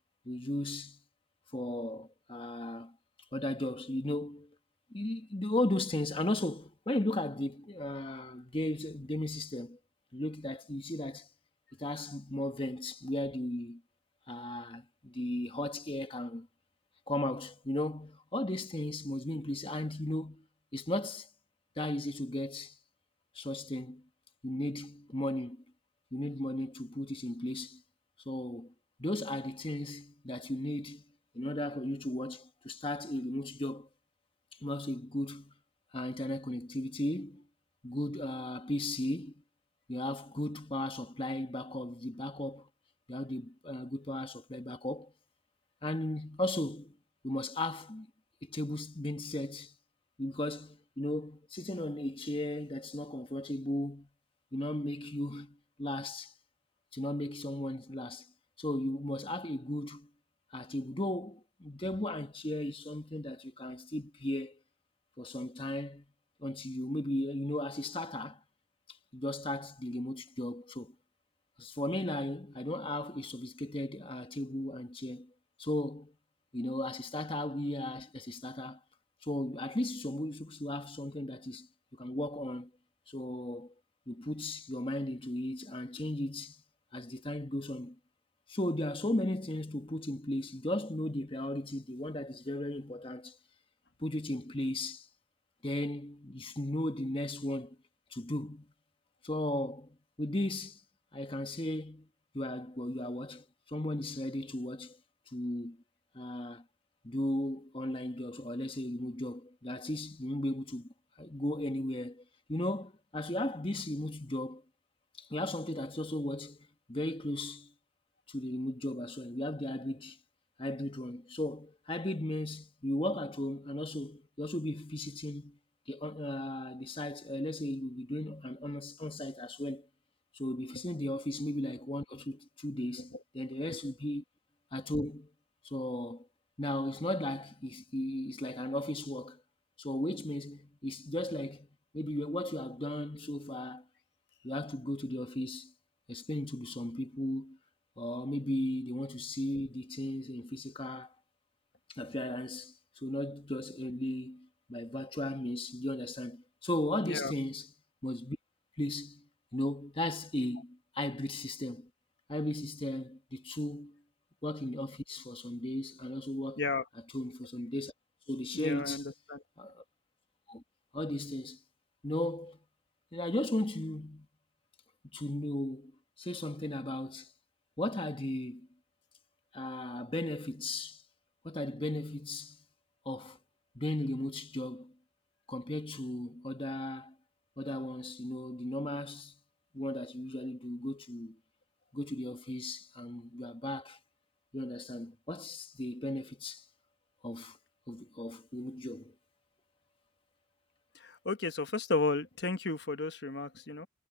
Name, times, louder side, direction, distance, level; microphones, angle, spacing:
voice 1, 0.2-1.0 1.5-2.9 3.3-4.5 4.9-9.8 10.1-11.3 11.8-13.8 14.3-16.5 17.1-20.4 20.7-21.3 21.8-22.8 23.3-24.0 24.4-25.6 26.1-27.8 28.2-28.7 29.0-31.0 31.3-33.9 34.6-35.5 35.9-37.4 37.8-39.3 39.9-42.7 43.1-45.1 45.8-46.9 47.2-48.1 48.4-49.7 50.2-54.1 54.5-56.3 56.9-58.3 58.6-60.1 60.5-64.6 65.2-66.1 66.4-68.4 69.1-70.9 71.6-75.3 75.6-76.1 76.5-78.8 79.2-81.7 81.9-82.7 83.1-83.7 84.1-86.6 86.9-88.0 88.5-93.4 94.0-95.1 95.6-97.8 98.1-98.6 99.2-100.8 101.1-102.1 102.3-105.0 105.3-105.8 106.1-106.6 107.0-110.9 111.2-112.2 112.5-114.6 115.2-116.6 116.9-117.7 118.3-120.2 120.6-125.6 125.9-129.9 130.3-134.2 134.7-135.3 135.6-136.3 136.6-139.4 139.8-141.7 141.9-143.8 144.4-145.7 146.1-147.6 148.0-151.1 151.9-157.7 158.0-158.4 158.8-159.2 159.5-161.9 162.3-164.0 164.4-166.7 166.9-167.9 168.3-169.1 169.6-169.8 170.5-170.6 170.9-171.6 172.0-172.6 173.1-174.3 175.1-175.9 176.2-177.3 177.8-178.7 179.5-181.0 181.4-182.6 183.0-183.4 183.7-184.9 185.5-187.1 187.6-189.3 189.7-191.4 191.9-194.0 194.5-196.6 197.2-197.6 197.9-199.1, left 1 dB, 25° left, 1.3 m, -36 dB
voice 2, 168.5-169.4 201.0-203.9, left 3 dB, 65° left, 1.2 m, -33 dB
head